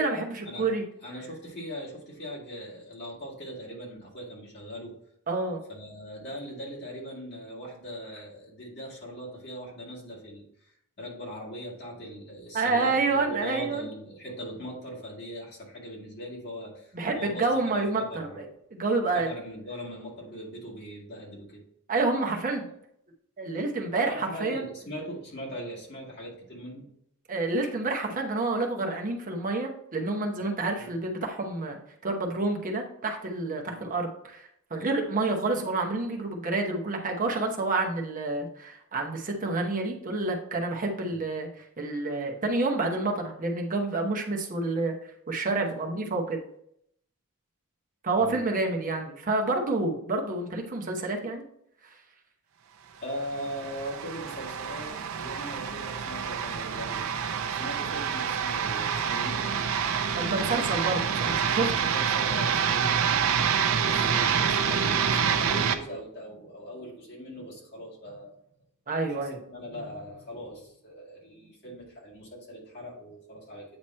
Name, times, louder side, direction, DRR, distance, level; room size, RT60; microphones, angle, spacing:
voice 1, 0.0-0.8 5.3-5.6 12.5-13.9 16.9-19.3 21.9-22.7 23.4-24.6 27.3-44.9 45.3-46.4 48.0-51.4 60.2-61.7 68.9-69.4, right 3 dB, 40° right, 1 dB, 0.9 m, -28 dB
voice 2, 1.0-5.0 5.7-17.5 17.7-18.6 19.1-21.6 23.9-26.8 30.8-30.9 33.6-33.9 41.1-41.2 48.2-48.4 53.0-57.1 57.5-59.5 60.5-60.7 61.8-63.0 63.8-68.4 69.1-73.6, equal, 50° left, -3 dB, 2.3 m, -40 dB
sound 1, 53.2-65.8, right 7 dB, 70° right, 0.6 m, -27 dB
8.7 x 3.0 x 4.3 m, 0.71 s
head